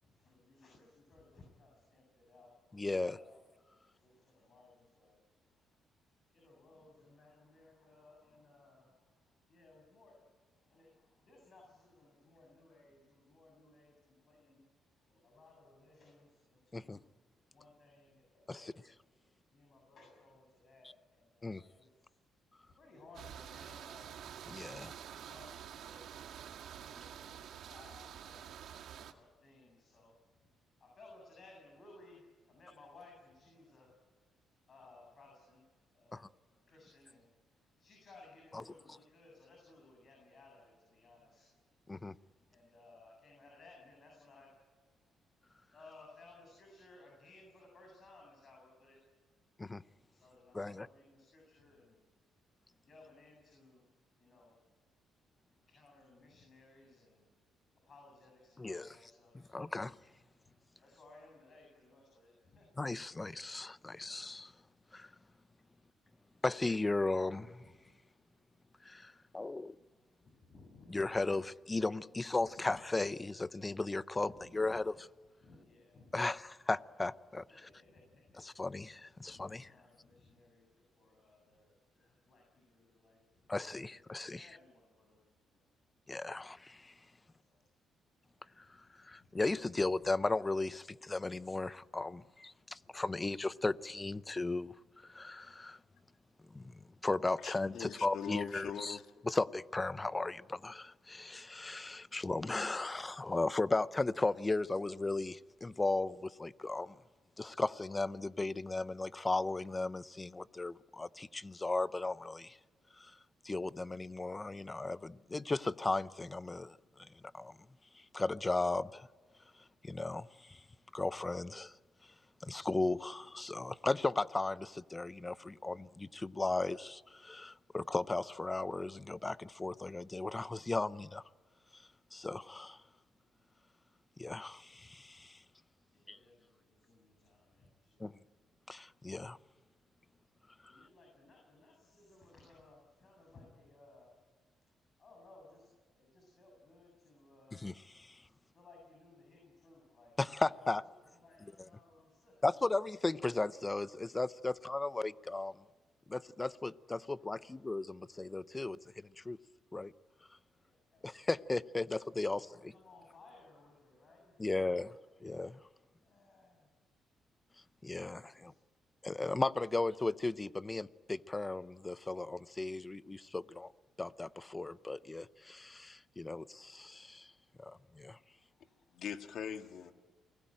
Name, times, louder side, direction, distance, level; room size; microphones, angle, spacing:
voice 1, 0.0-3.5 3.8-5.9 6.3-17.1 17.5-18.8 19.2-22.1 22.6-24.1 25.0-26.1 26.8-33.9 34.7-35.6 35.9-36.3 36.7-42.0 42.5-44.6 45.0-45.1 45.7-49.0 50.1-52.0 52.8-54.6 55.7-57.3 57.8-59.8 60.4-62.7 63.8-64.3 67.4-67.9 69.7-71.2 72.1-72.9 74.2-74.9 75.4-76.3 77.5-78.9 79.2-80.7 80.9-83.9 84.4-85.2 85.5-85.7 87.2-87.7 88.3-90.2 92.1-92.3 92.7-92.9 135.9-138.2 140.7-144.1 144.6-145.7 146.0-147.6 148.3-150.5 151.0-152.5 157.3-157.7 160.5-161.3 162.3-164.9 165.2-165.6 166.0-166.8 167.9-168.6 169.7-169.8 178.2-179.1, left 3 dB, 45° left, 7.7 m, -61 dB
voice 2, 2.7-3.2 16.7-17.0 21.4-21.6 24.5-24.9 36.1-36.2 41.9-42.2 49.6-49.8 50.6-50.9 58.6-58.9 59.5-59.9 62.8-64.5 64.9-65.1 66.4-67.5 68.8-69.8 70.9-71.4 71.7-74.9 76.1-76.4 76.7-77.4 78.6-79.6 83.5-84.5 86.1-86.9 88.6-94.7 95.0-95.8 96.5-96.7 97.0-99.0 99.2-107.0 107.4-112.6 113.0-113.2 113.4-117.6 117.9-119.1 119.8-120.6 120.9-121.8 122.4-131.2 132.1-132.8 134.2-135.4 136.1-136.2 138.0-138.1 138.7-139.4 147.6-147.7 148.0-148.2 150.2-150.8 152.4-155.5 156.1-159.4 159.7-159.9 161.0-162.5 164.4-164.9 165.2-165.6 167.8-168.5 169.0-173.7 174.0-177.3 177.6-178.2, left 2 dB, 20° left, 0.7 m, -36 dB
sound 1, 23.1-29.1, right 9 dB, 75° right, 2.0 m, -48 dB
voice 3, 97.4-99.1 178.9-179.9, left 8 dB, 70° left, 1.8 m, -42 dB
29.0 x 20.0 x 9.0 m
cardioid pair, 100°, 0 cm